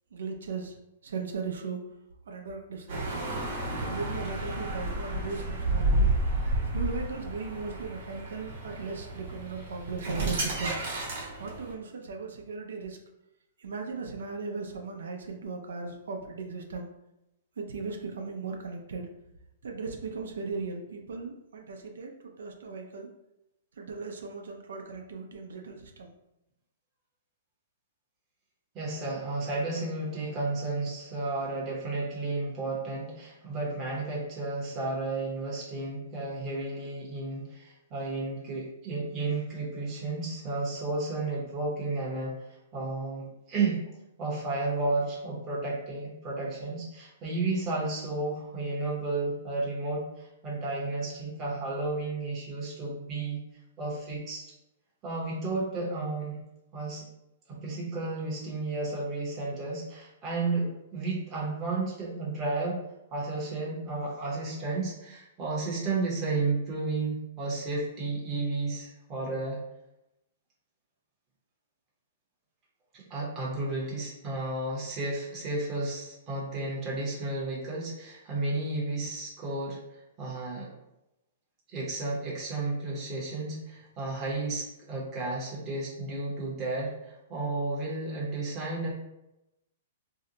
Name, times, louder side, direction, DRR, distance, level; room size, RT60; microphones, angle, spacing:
voice 1, 0.1-0.7 1.0-1.8 2.3-3.3 3.8-6.1 6.6-10.8 11.4-13.0 13.6-16.9 17.6-19.1 19.6-23.1 23.8-26.1, right 4 dB, 85° right, 2 dB, 0.5 m, -37 dB
sound 1, 2.9-11.7, right 1 dB, 40° right, 0.9 m, -31 dB
voice 2, 28.7-42.3 42.7-43.8 44.2-53.4 53.8-54.4 55.0-56.4 56.7-57.0 57.5-62.8 63.1-69.6 72.9-79.8 80.2-80.7 81.7-88.9, right 3 dB, 15° right, -5 dB, 0.7 m, -32 dB
2.7 x 2.1 x 3.7 m, 0.89 s
hypercardioid pair, 180°, 0 cm